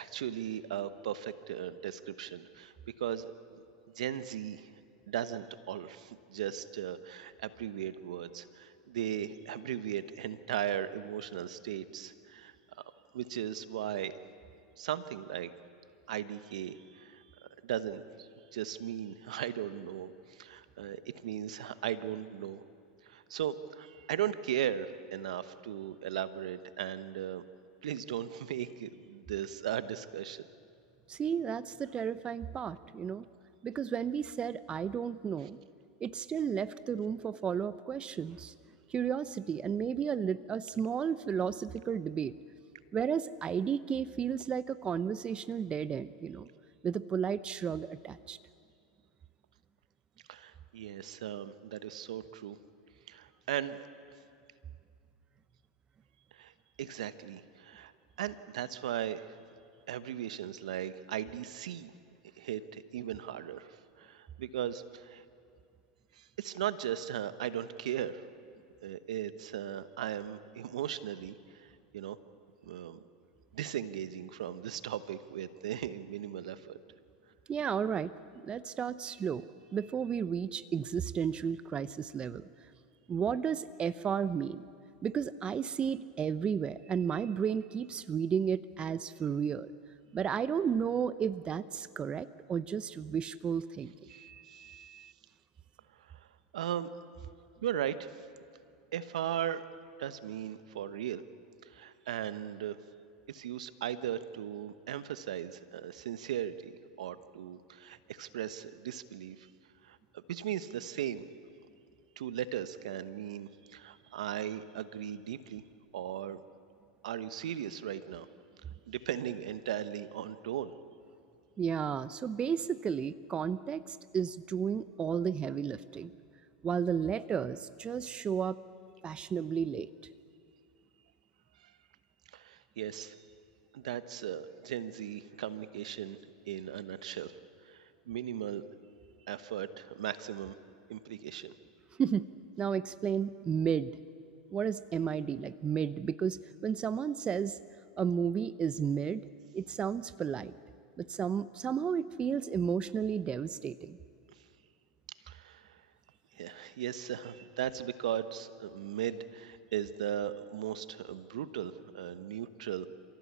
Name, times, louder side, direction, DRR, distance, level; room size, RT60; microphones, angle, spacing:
voice 1, 0.0-3.6 4.0-4.8 5.1-12.5 13.1-14.1 14.8-15.5 16.1-22.6 23.0-27.4 27.8-30.5 50.3-52.6 53.1-53.9 56.3-56.5 56.8-57.9 58.2-59.4 59.9-61.9 62.4-65.2 66.1-68.3 68.8-72.2 72.6-73.0 73.5-76.8 94.1-94.6 96.0-96.1 96.5-96.9 97.6-98.1 98.9-99.6 100.0-101.2 101.6-102.8 103.3-106.7 107.0-109.5 109.8-111.2 112.2-115.6 115.9-116.4 117.0-118.3 118.9-120.7 131.6-131.7 132.3-133.2 133.7-136.2 136.5-137.4 137.6-138.6 139.3-140.6 140.9-141.5 155.3-155.8 156.3-162.9, right 10 dB, 80° right, 13 dB, 1.0 m, -37 dB
voice 2, 31.1-33.2 33.6-35.6 36.0-38.5 38.9-42.3 42.9-46.5 46.8-48.4 77.5-78.1 78.4-79.5 79.7-82.4 83.1-84.7 85.0-89.7 90.1-95.1 121.6-126.1 126.6-128.6 129.0-129.9 142.0-142.2 142.6-143.9 144.5-147.6 148.0-149.2 149.5-150.5 151.0-154.0, right 7 dB, 30° right, 15 dB, 0.7 m, -33 dB
29.0 x 16.0 x 8.4 m, 2.3 s
hypercardioid pair, 105°, 4 cm